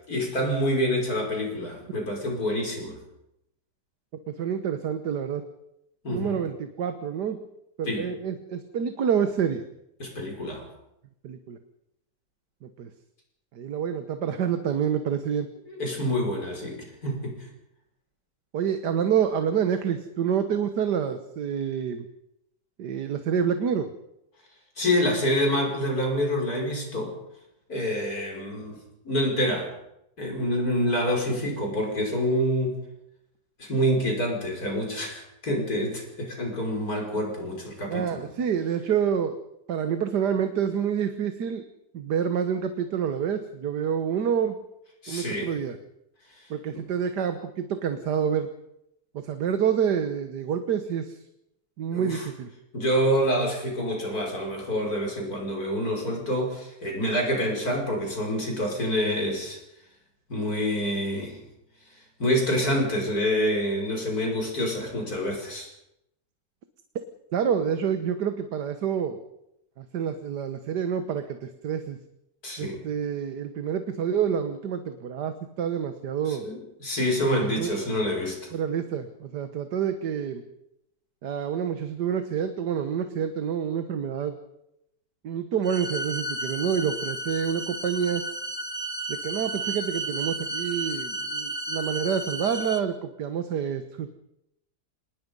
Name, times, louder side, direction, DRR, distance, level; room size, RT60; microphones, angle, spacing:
voice 1, 0.1-3.0 6.0-6.4 7.9-8.1 10.0-10.6 15.7-17.4 24.8-27.1 27.7-28.8 29.0-29.7 30.2-32.8 33.6-38.3 45.0-45.5 46.7-46.9 51.9-52.3 52.7-59.6 60.3-61.4 62.2-65.7 72.4-72.8 76.3-78.5, equal, 65° left, 0 dB, 6.1 m, -27 dB
voice 2, 4.3-5.5 6.1-7.4 7.8-9.7 11.2-11.6 12.6-12.9 13.6-15.5 18.5-22.1 22.8-23.9 37.9-39.4 39.7-41.6 41.9-44.6 45.1-45.8 46.5-48.5 49.1-51.2 51.8-52.5 67.3-69.2 69.8-72.0 72.6-76.5 77.2-77.7 78.5-80.4 81.2-84.4 85.2-88.2 89.1-94.1, right 8 dB, 85° right, 9 dB, 1.7 m, -28 dB
sound 1, 85.6-92.8, right 1 dB, 5° right, 1.2 m, -33 dB
26.5 x 20.0 x 5.4 m, 0.82 s
omnidirectional pair, 1.7 m